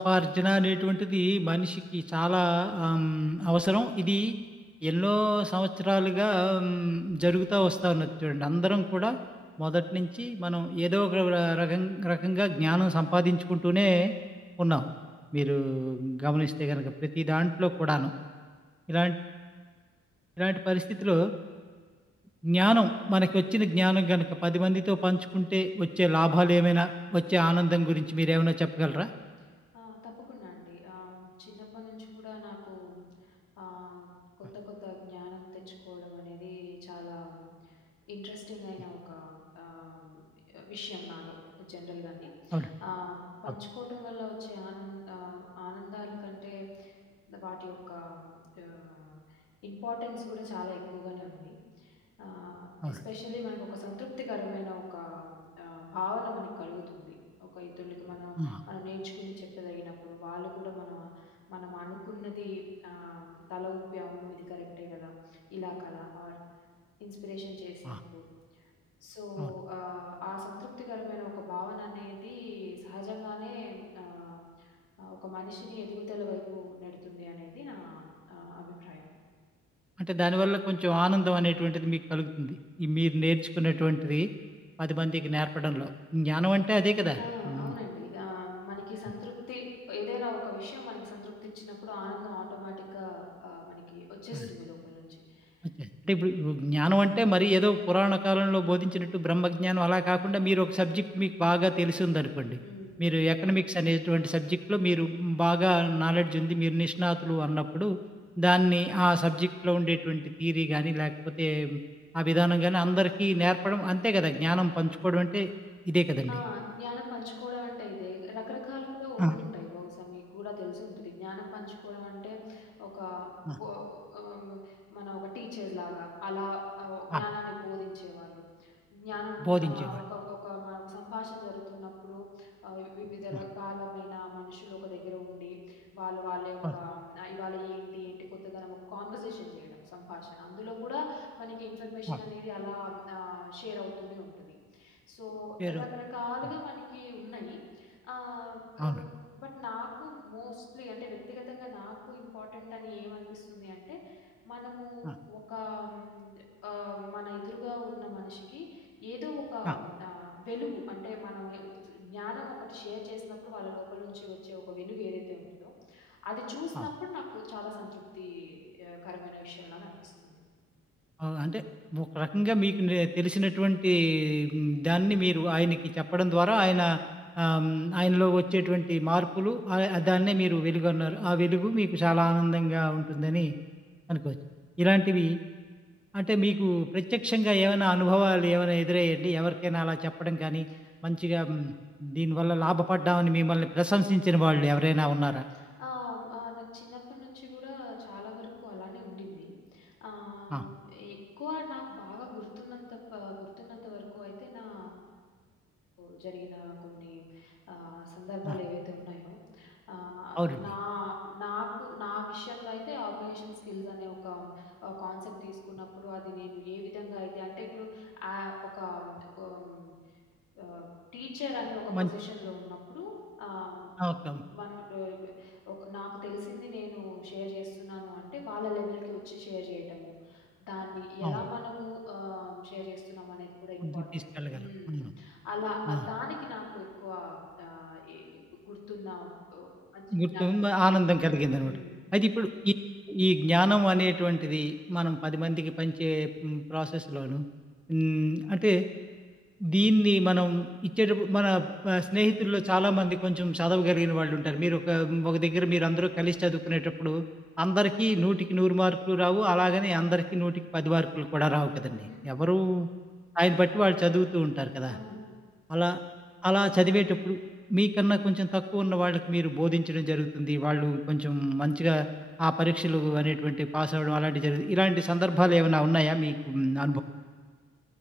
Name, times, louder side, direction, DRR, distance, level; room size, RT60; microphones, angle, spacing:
voice 1, 0.0-4.4 4.8-9.2 9.6-14.1 14.6-14.9 15.3-18.1 18.9-19.2 20.4-21.3 22.4-29.1 42.5-42.7 52.8-53.0 58.4-58.6 67.8-68.0 69.4-69.5 80.0-84.3 84.8-87.2 87.4-87.7 95.8-102.6 103.0-108.0 108.4-111.1 111.4-111.8 112.1-115.5 115.9-116.3 119.2-119.4 123.5-123.6 127.1-127.2 129.5-130.0 136.6-136.7 142.1-142.2 145.6-145.8 148.8-149.0 155.0-155.1 159.7-159.8 166.8-166.9 171.2-171.6 171.9-177.0 177.4-183.5 184.1-184.4 184.8-185.4 186.1-190.7 191.0-191.7 192.0-195.5 200.5-200.6 208.5-208.6 210.4-210.6 221.9-222.1 224.0-224.4 231.2-231.4 233.8-235.1 235.9-236.0 240.1-241.7 242.1-242.7 243.1-247.4 247.9-248.9 249.6-257.2 257.6-262.9 263.4-265.0 265.7-266.0 266.4-267.4 267.7-272.1 272.4-277.0, equal, 5° right, 7 dB, 0.8 m, -26 dB
voice 2, 29.7-37.7 38.1-40.2 40.5-41.3 41.6-47.0 47.3-57.1 57.4-66.3 67.0-68.2 69.0-79.0 87.2-95.5 102.6-102.9 116.3-170.4 190.7-190.8 195.8-205.0 206.0-219.9 220.6-223.9 224.2-240.4 241.6-242.0 261.9-262.2 264.8-265.2, left 4 dB, 90° left, -2 dB, 3.9 m, -41 dB
24.5 x 15.0 x 3.7 m, 1.5 s
cardioid pair, 90°, 30 cm